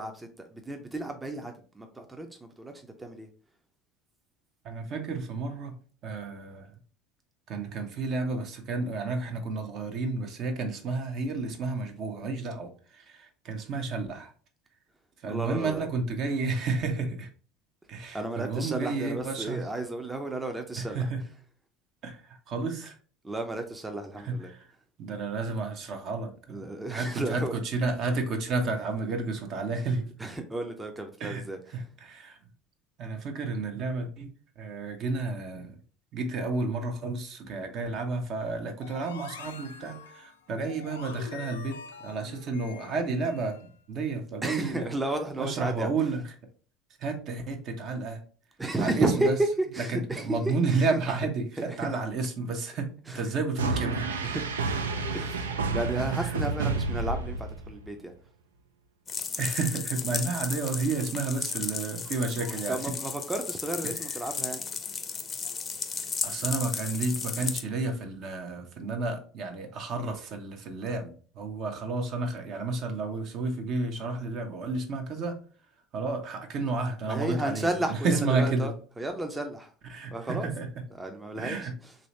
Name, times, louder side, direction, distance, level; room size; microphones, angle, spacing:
voice 1, 0.0-3.3 15.3-16.0 18.1-21.1 23.2-24.5 26.5-27.6 30.2-31.6 44.4-45.9 48.6-49.3 49.7-51.0 51.7-51.8 53.1-53.2 53.6-53.8 54.2-54.7 55.1-58.1 62.7-64.6 77.1-79.7 80.1-80.5 81.0-81.9, right 2 dB, 15° right, 0.5 m, -33 dB
voice 2, 4.6-5.7 6.0-6.7 7.5-14.3 15.2-17.3 17.9-19.6 20.8-21.2 22.0-23.0 24.2-24.7 25.0-30.1 31.2-31.4 31.7-32.4 33.0-34.3 34.6-35.7 36.1-44.9 45.4-46.2 47.0-48.2 48.8-49.3 49.9-54.1 56.1-56.3 59.4-62.9 63.8-63.9 66.2-75.4 75.9-78.7 79.9-80.7 81.4-81.7, right 3 dB, 55° right, 0.7 m, -31 dB
sound 1, 38.8-43.7, left 6 dB, 85° left, 0.3 m, -45 dB
sound 2, 53.6-57.9, right 3 dB, 90° right, 0.3 m, -30 dB
sound 3, 59.1-67.6, left 5 dB, 30° left, 0.6 m, -34 dB
3.0 x 2.7 x 3.2 m
hypercardioid pair, 75°, 0 cm